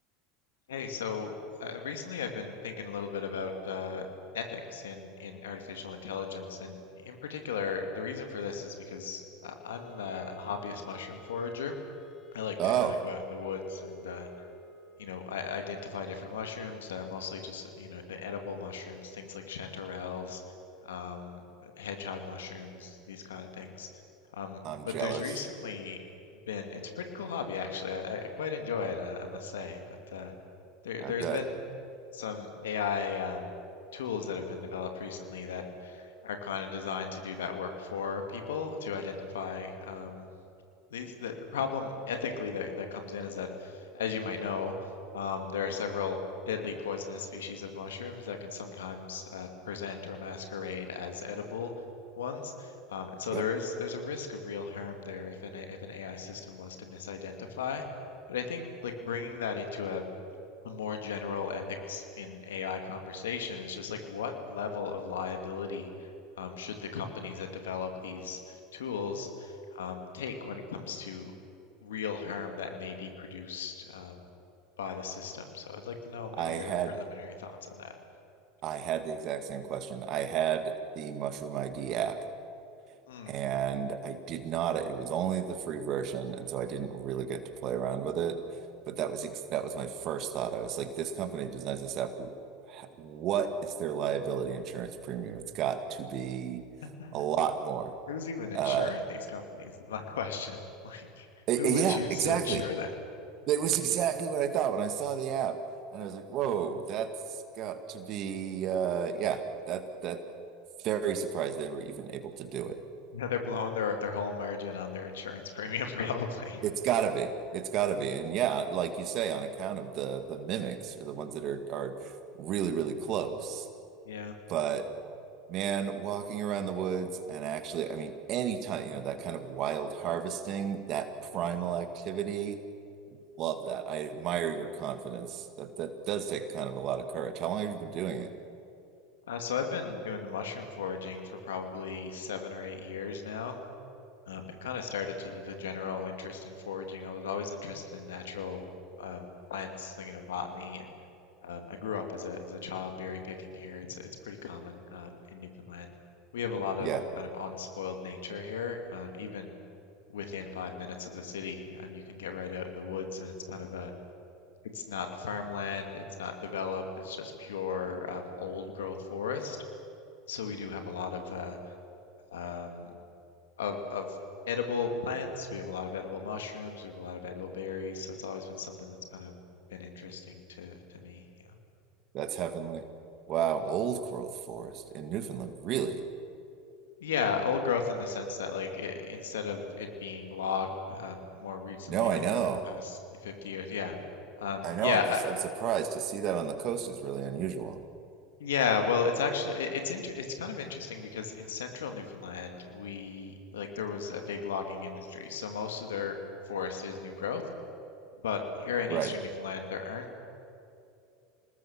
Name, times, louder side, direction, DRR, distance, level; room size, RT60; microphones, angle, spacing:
voice 1, 0.7-1.3 1.6-4.1 4.3-11.7 12.3-14.5 15.0-20.4 20.8-23.9 24.3-26.0 26.5-30.3 30.8-31.5 32.1-33.5 33.9-40.3 40.9-44.7 45.1-46.2 46.5-51.7 52.2-57.9 58.3-60.0 60.6-66.1 66.4-71.3 71.8-74.3 74.8-77.9 83.1-83.3 97.0-97.2 98.1-101.3 101.6-102.9 113.1-116.6 124.0-124.3 131.5-131.7 139.3-143.6 144.3-148.7 149.0-150.9 151.4-155.9 156.3-156.9 157.2-159.5 160.1-163.9 164.7-169.6 170.3-171.6 172.3-173.0 173.6-174.2 174.4-179.4 179.7-181.2 183.6-183.7 187.0-192.2 192.7-194.0 194.4-195.2 198.4-206.1 206.5-207.4 208.2-210.1, left 6 dB, 80° left, 5 dB, 2.7 m, -36 dB
Wind instrument woodwind instrument, 9.6-21.8, left 3 dB, 20° left, 4.1 m, -56 dB
voice 2, 12.6-13.0 24.6-25.4 31.0-31.4 53.3-53.4 76.3-77.0 78.6-82.2 83.3-88.4 88.9-92.3 92.7-96.6 97.1-97.9 98.5-99.0 101.5-102.6 103.5-105.6 105.9-110.2 110.8-112.8 116.6-122.1 122.4-123.7 124.5-124.9 125.5-132.6 133.4-138.3 156.8-157.0 182.1-182.8 183.3-186.0 191.9-192.6 194.6-195.3 195.6-197.8 208.9-209.1, right 8 dB, 50° right, 8 dB, 2.1 m, -32 dB
27.0 x 20.0 x 7.4 m, 2.6 s
hypercardioid pair, 80°, 0 cm